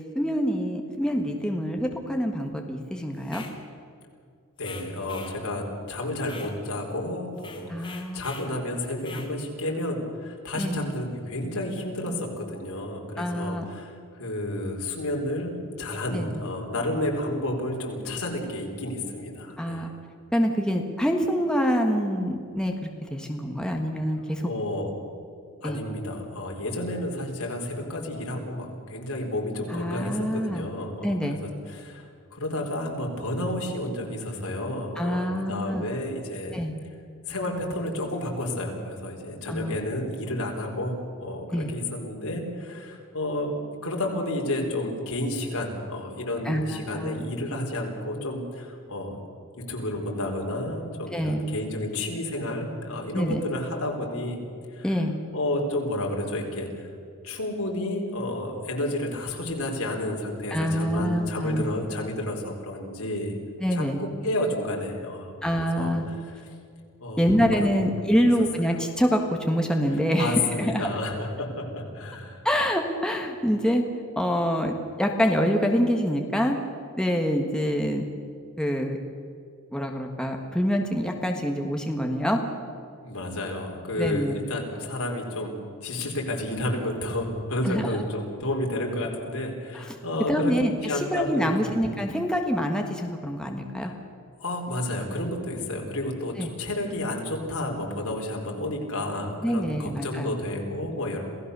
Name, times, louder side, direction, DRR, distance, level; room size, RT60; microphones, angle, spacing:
voice 1, 0.0-3.4 7.7-8.3 10.6-10.9 13.2-13.7 16.1-16.3 19.6-19.9 20.3-22.7 23.1-24.5 25.6-25.8 29.7-30.7 31.0-31.4 35.0-35.9 36.5-36.7 39.5-39.8 41.5-41.7 46.4-47.2 51.1-51.5 53.1-53.4 54.8-55.2 60.5-61.7 63.6-64.0 65.4-66.1 67.2-69.2 69.5-70.9 72.4-73.8 74.1-76.6 77.0-78.0 78.6-79.0 79.7-82.4 84.0-84.3 87.6-88.0 89.7-89.8 90.3-90.7 91.1-93.9 96.4-96.5 99.4-100.3, equal, 5° left, 2 dB, 1.6 m, -26 dB
sound 1, 3.2-3.6 4.6-5.4 6.2-6.6 7.4-8.5 9.0-9.3, left 4 dB, 20° left, 2.7 m, -43 dB
voice 2, 4.6-19.9 24.4-24.9 25.6-36.6 37.3-43.5 43.8-49.2 49.6-54.4 54.7-55.0 55.3-56.9 57.2-63.4 63.7-66.4 67.0-68.2 70.2-72.4 83.0-90.6 90.8-91.8 94.4-101.2, left 1 dB, 75° left, 0 dB, 4.4 m, -31 dB
27.0 x 17.0 x 6.9 m, 2.4 s
head